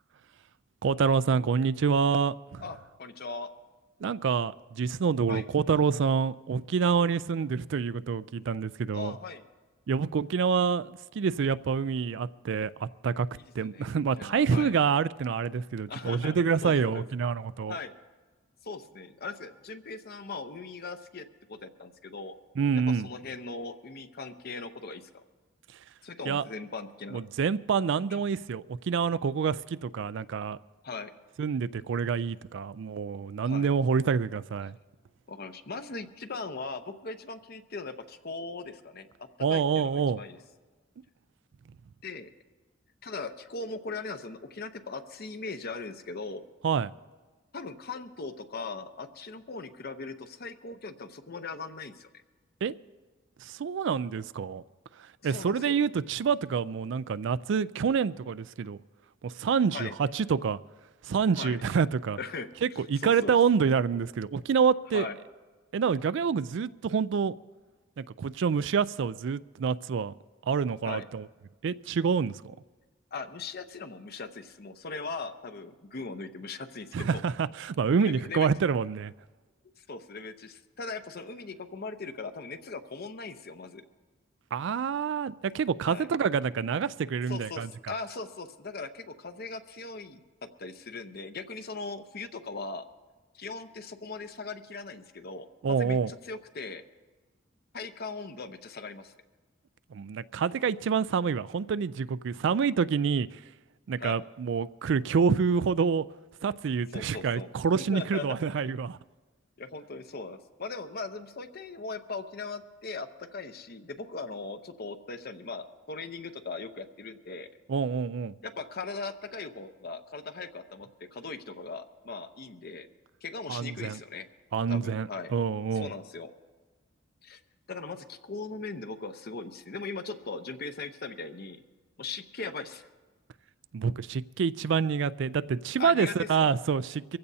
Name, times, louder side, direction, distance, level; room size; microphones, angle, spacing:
voice 1, 0.8-2.6 4.0-9.1 9.9-13.3 13.5-17.8 22.6-23.1 26.3-26.4 27.1-30.6 31.4-34.8 39.4-40.2 46.6-46.9 52.6-52.7 53.4-54.6 55.2-58.8 59.2-60.6 61.0-62.2 62.6-65.1 65.7-67.3 68.0-70.1 70.4-71.3 71.6-72.5 76.9-79.1 84.5-87.7 95.6-96.1 99.9-103.4 103.9-106.1 106.4-109.0 117.7-118.3 123.5-124.0 124.5-125.9 133.7-137.2, right 6 dB, 65° right, 0.4 m, -27 dB
voice 2, 2.6-3.5 5.3-5.4 8.9-9.4 13.4-13.5 13.7-13.9 14.2-14.8 15.9-16.4 16.6-17.0 17.7-17.9 18.6-22.4 22.7-25.2 26.0-27.2 28.1-28.2 30.8-31.1 33.4-33.7 35.3-39.1 39.5-40.4 42.0-42.3 43.0-46.4 47.5-52.1 55.2-55.8 59.7-59.9 61.4-61.6 62.2-63.4 64.9-65.2 70.8-71.1 73.1-77.2 78.0-78.5 79.8-83.8 85.8-86.1 87.3-92.9 93.3-96.8 97.7-99.1 104.0-104.2 106.9-107.5 107.7-108.3 109.6-117.5 118.4-122.9 123.2-124.3 124.7-125.3 125.7-126.3 127.2-127.4 127.7-131.6 132.0-132.8 135.8-136.5, left 4 dB, 55° left, 0.8 m, -39 dB
23.5 x 15.5 x 2.8 m
head